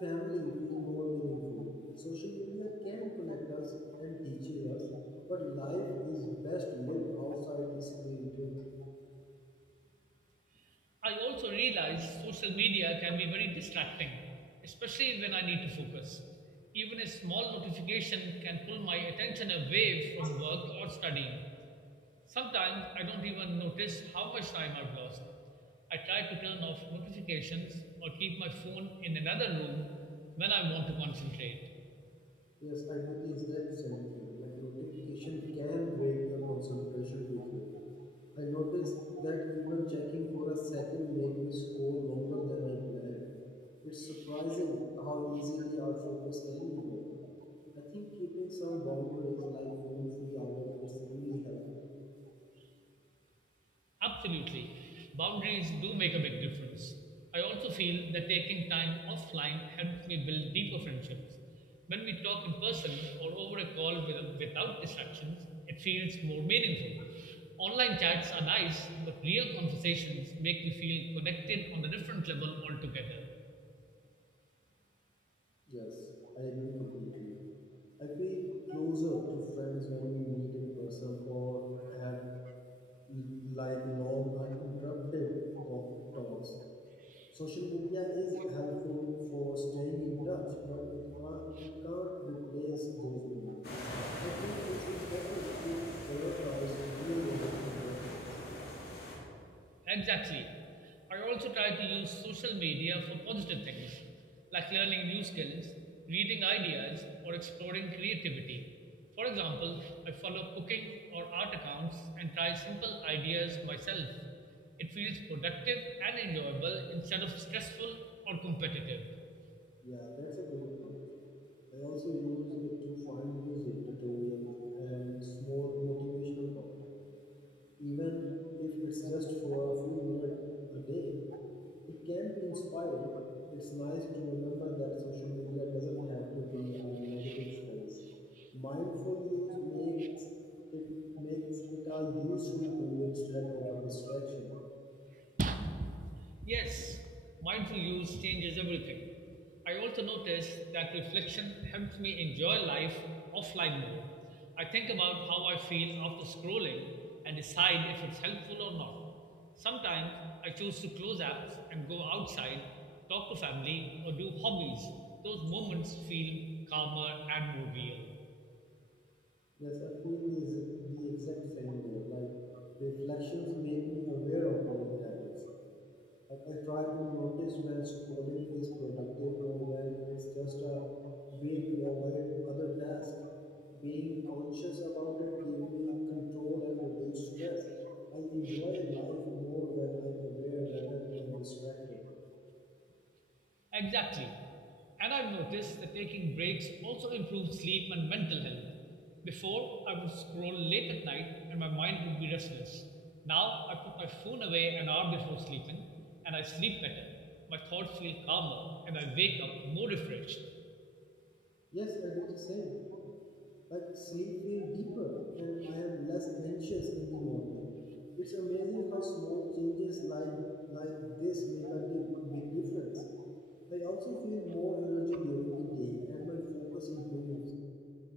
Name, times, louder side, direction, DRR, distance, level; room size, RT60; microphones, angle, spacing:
voice 1, 0.0-1.7 2.0-4.8 5.3-8.6 20.2-20.3 32.6-37.7 38.3-43.2 43.8-47.2 47.7-51.9 75.7-76.1 76.3-77.4 78.0-82.2 83.1-86.5 87.3-93.6 94.2-95.8 96.1-98.4 119.8-121.0 121.7-126.9 127.8-130.4 130.7-131.2 131.9-133.2 133.5-138.0 138.5-140.0 140.7-140.9 141.2-144.5 169.6-172.3 172.8-175.3 176.3-180.9 181.3-183.1 183.7-187.7 188.1-192.0 211.7-212.8 213.7-217.7 218.2-223.1 223.7-227.5, left 1 dB, 30° left, 2 dB, 1.6 m, -38 dB
voice 2, 11.0-14.2 14.6-16.2 16.7-21.4 22.3-25.2 25.9-29.9 30.4-31.6 36.4-36.5 48.9-49.0 54.0-56.9 57.3-61.2 61.9-65.4 65.7-73.2 78.7-78.8 87.1-87.3 91.6-91.7 99.9-100.5 100.8-104.1 104.5-105.7 106.1-108.6 109.2-114.1 114.8-118.0 118.3-119.1 137.0-137.4 138.4-138.5 139.7-139.9 145.4-146.1 146.5-147.0 147.4-149.0 149.7-153.0 153.3-154.0 154.6-156.9 157.2-158.9 159.6-160.1 160.4-161.4 161.7-162.6 163.1-164.9 165.2-166.4 166.7-168.1 185.9-186.2 188.5-188.6 193.7-194.3 195.0-198.6 199.2-202.8 203.2-205.8 206.2-207.1 207.5-210.4 218.9-219.1, right 4 dB, 45° right, 7 dB, 0.7 m, -36 dB
sound 1, 93.6-99.2, equal, 60° left, 3.6 m, -43 dB
11.5 x 11.0 x 6.4 m, 2.5 s
head